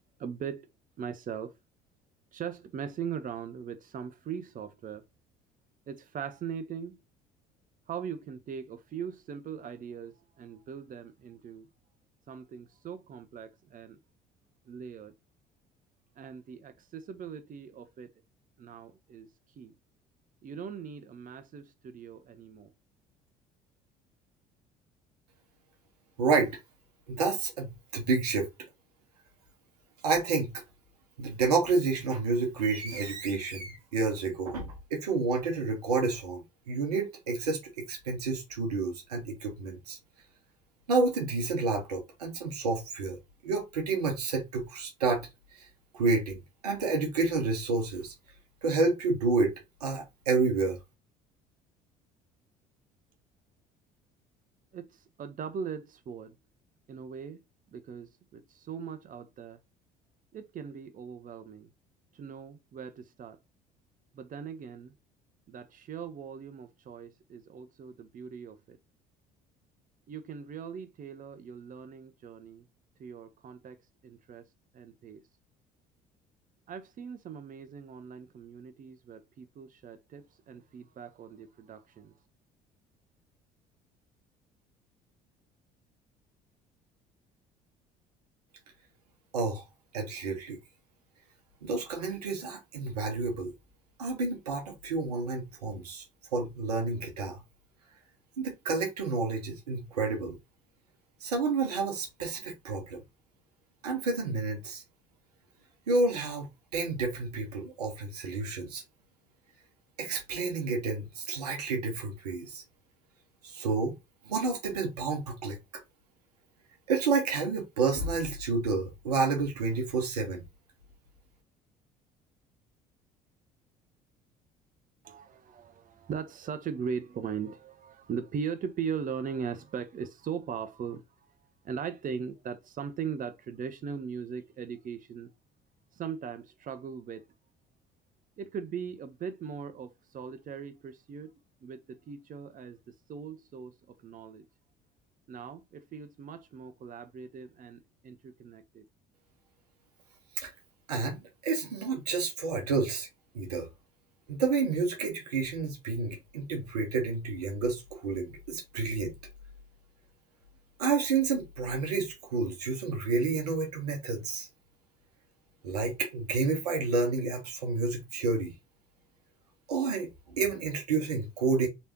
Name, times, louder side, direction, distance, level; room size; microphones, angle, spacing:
voice 1, 0.2-0.7 1.0-1.5 2.3-5.0 5.9-7.0 7.9-11.7 12.3-14.0 14.7-15.1 16.2-18.1 18.6-19.3 19.6-19.7 20.4-22.7 54.7-56.4 56.9-57.4 57.7-59.6 60.3-61.7 62.1-63.4 64.1-64.9 65.5-68.8 70.1-72.7 73.0-73.8 74.0-74.4 74.7-75.2 76.7-82.1 125.0-131.0 131.6-135.3 136.0-137.2 138.4-141.3 141.6-142.8 143.1-144.5 145.3-148.8, right 7 dB, 45° right, 0.8 m, -40 dB
voice 2, 26.2-26.6 27.1-28.5 30.0-30.5 31.2-36.4 36.7-40.0 40.9-43.2 43.4-45.3 45.6-45.7 45.9-46.4 46.6-48.1 48.6-49.5 49.8-50.8 89.3-89.6 89.9-90.6 91.6-93.5 94.0-96.0 96.3-97.4 98.4-100.4 101.2-103.0 103.8-104.8 105.9-106.5 106.7-108.8 110.0-112.6 113.4-113.9 114.2-115.8 116.9-120.4 150.4-150.5 150.9-151.2 151.4-153.1 153.3-153.7 154.3-159.1 160.8-164.5 165.6-168.5 169.7-170.1 170.3-171.7, right 4 dB, 90° right, 1.1 m, -29 dB
4.1 x 3.3 x 2.9 m
hypercardioid pair, 60°, 19 cm